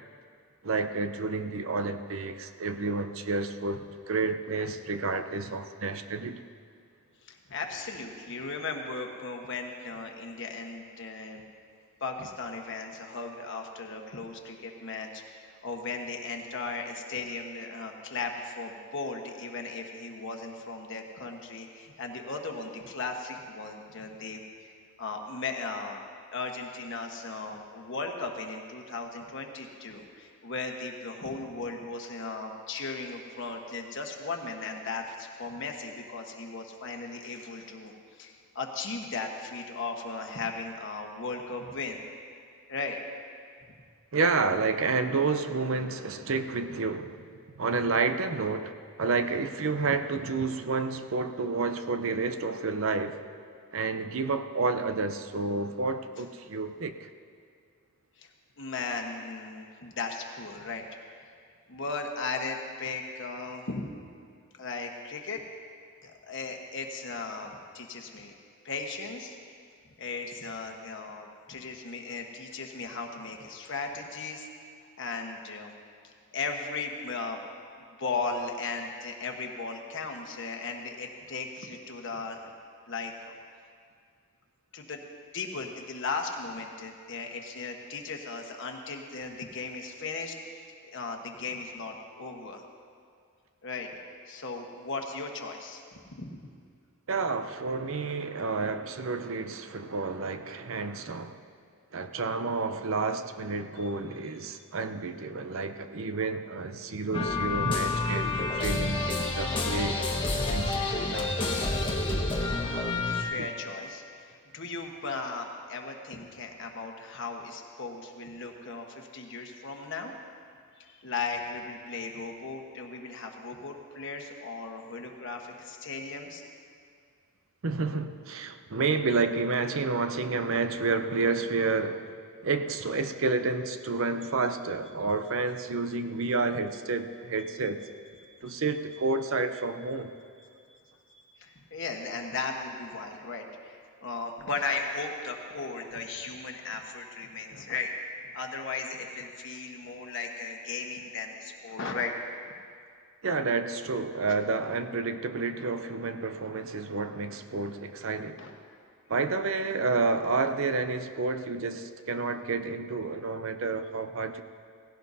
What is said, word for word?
Like uh, during the Olympics, everyone cheers for greatness regardless of nationality. Absolutely. Remember uh, when uh, India and uh, Pakistani fans hugged after a close cricket match, or when the entire stadium uh, clapped for Bolt, even if he wasn't from their country. And the other one, the classic, was uh, the uh, me- uh, Argentina's uh, World Cup in, in two thousand twenty-two, where the whole world was uh, cheering for the- just one man, and that's for Messi, because he was finally able to achieve that feat of uh, having a World Cup win, right? Yeah, like, and those moments stick with you. On a lighter note, uh, like, if you had to choose one sport to watch for the rest of your life and give up all others, so what would you pick? Man, that's cool, right? But I'd pick uh, like cricket. eh, It's uh, teaches me patience. It's uh, you know, teaches me uh, teaches me how to make strategies, and uh, every uh, ball and every ball counts, uh, and it takes you to the like to the deeper the, the last moment. uh, it uh, teaches us until the, the game is finished, uh, the game is not over, right? So what's your choice? Yeah, for me, uh, absolutely, it's football, like, hands down. The drama of last minute goal is unbeatable. Like, even a zero zero match carries the feeling in the way Argentina does. Fair choice. Do you uh, ever think uh, about how sports will look uh, fifty years from now? Like we will play robot, uh, we will have robot players or holographic stadiums. Maybe, like, imagine watching a match where players wear exoskeletons to run faster, or fans using V R headset, headsets to sit courtside from home. Yeah, and and that would be wild, right? Uh, but I hope the core, the human effort remains, right? Otherwise, it will feel more like a gaming than sport, right? Yeah, that's true. Uh, the unpredictability of human performance is what makes sports exciting. By the way, uh, are there any sports you just cannot get into no matter how hard you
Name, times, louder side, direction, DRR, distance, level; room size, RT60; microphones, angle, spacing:
voice 1, 0.6-3.8 4.1-6.4 44.1-47.3 47.6-53.2 53.7-57.1 97.1-101.4 101.9-111.7 113.4-113.5 127.6-132.1 132.4-137.8 138.4-140.1 153.2-158.4 159.1-164.4, right 4 dB, 65° right, 9 dB, 0.6 m, -30 dB
voice 2, 7.2-11.4 12.0-24.7 25.0-26.0 26.3-37.9 38.2-42.0 42.7-43.0 58.2-58.3 58.6-60.8 61.7-63.9 64.6-65.4 66.0-68.4 68.6-69.4 70.0-75.7 76.3-77.4 78.0-82.5 82.9-83.3 84.7-85.0 85.3-90.3 90.8-92.6 93.6-93.9 94.3-95.8 96.1-96.5 103.8-103.9 112.7-120.1 120.8-126.4 137.4-137.5 138.4-139.0 140.4-140.8 141.1-147.9 148.3-152.2 152.4-152.5 158.4-158.6, left 4 dB, 60° left, 2 dB, 1.3 m, -37 dB
sound 1, 107.1-113.2, left 3 dB, 25° left, 1.4 m, -29 dB
17.5 x 16.5 x 2.7 m, 2.2 s
head